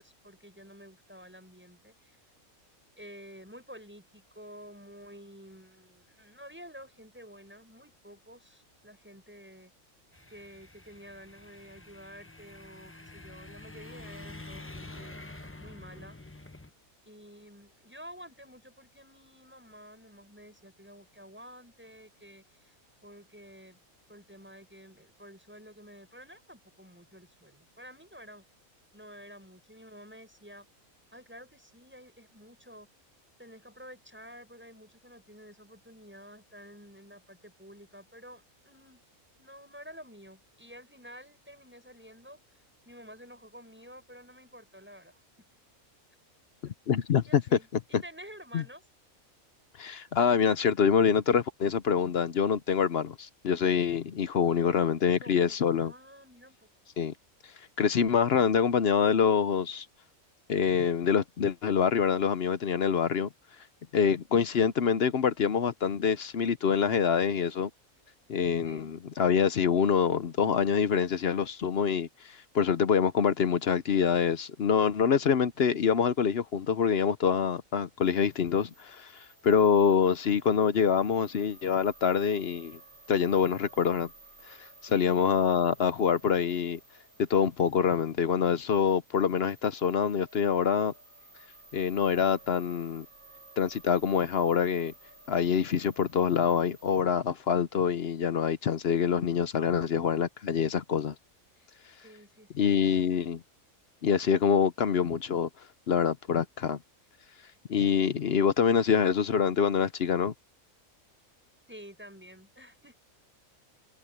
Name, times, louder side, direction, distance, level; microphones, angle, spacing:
voice 1, 0.0-2.2 3.0-9.7 10.3-16.2 17.1-22.8 23.0-23.8 24.1-28.4 28.9-30.7 31.1-32.9 33.4-39.0 39.4-45.2 46.6-46.7 47.2-48.8 54.5-56.7 68.6-68.9 84.9-85.2 102.0-102.8 111.7-113.0, equal, 10° right, 7.3 m, -50 dB
sound 1, 10.1-16.7, left 2 dB, 10° left, 0.9 m, -47 dB
voice 2, 46.9-47.6 47.9-48.0 48.5-48.6 49.8-55.9 57.0-57.1 57.8-59.9 60.5-63.3 63.9-67.7 68.3-82.8 83.1-84.1 84.5-86.8 87.3-90.9 91.7-93.1 93.6-94.9 95.3-101.1 102.5-103.4 104.0-105.5 105.9-106.8 107.7-110.3, left 7 dB, 55° left, 0.8 m, -25 dB
sound 2, 78.0-97.0, right 2 dB, 75° right, 4.3 m, -56 dB
omnidirectional pair, 1.5 m